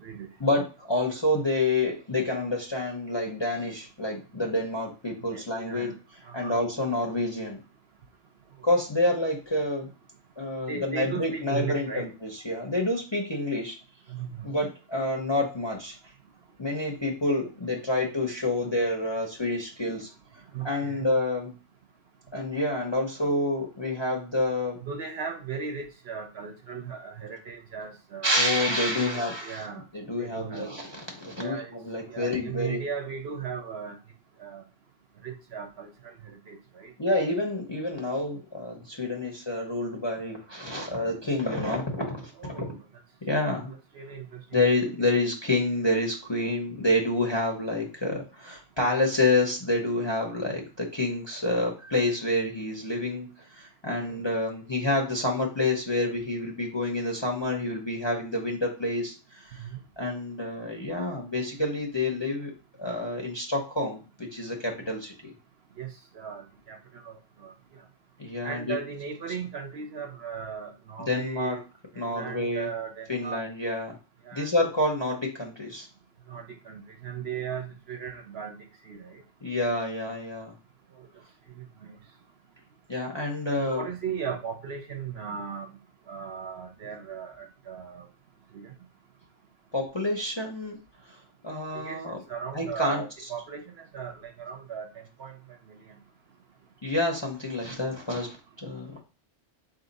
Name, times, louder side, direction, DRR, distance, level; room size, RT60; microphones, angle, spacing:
voice 1, 0.4-5.9 6.3-7.6 8.6-9.9 10.4-13.8 14.4-16.0 16.6-20.1 20.6-21.5 22.3-24.8 28.2-29.7 29.9-32.8 37.0-42.3 42.6-42.7 43.3-43.7 44.5-59.7 60.0-62.5 62.8-65.3 68.2-68.7 71.1-71.6 72.0-72.7 73.1-73.9 74.3-75.9 79.4-80.5 82.9-83.8 89.7-90.8 91.0-91.2 91.4-92.2 92.5-93.3 96.8-99.0, left 2 dB, 30° left, 0 dB, 0.6 m, -28 dB
voice 2, 5.3-6.0 6.3-6.6 10.7-12.1 14.1-14.5 20.5-21.1 24.8-28.4 29.0-29.8 30.2-30.7 31.4-31.7 32.1-34.0 34.4-34.6 35.2-36.9 42.4-42.8 43.9-44.4 59.6-59.8 65.8-66.8 67.0-67.5 68.4-71.6 72.1-73.4 74.3-74.5 76.3-78.5 78.8-79.2 81.5-81.9 83.5-85.7 86.1-88.1 88.5-88.7 91.7-92.0 92.3-93.6 93.9-95.3 95.7-95.8, right 6 dB, 60° right, 4 dB, 0.8 m, -37 dB
4.1 x 2.6 x 3.9 m, 0.33 s
omnidirectional pair, 1.3 m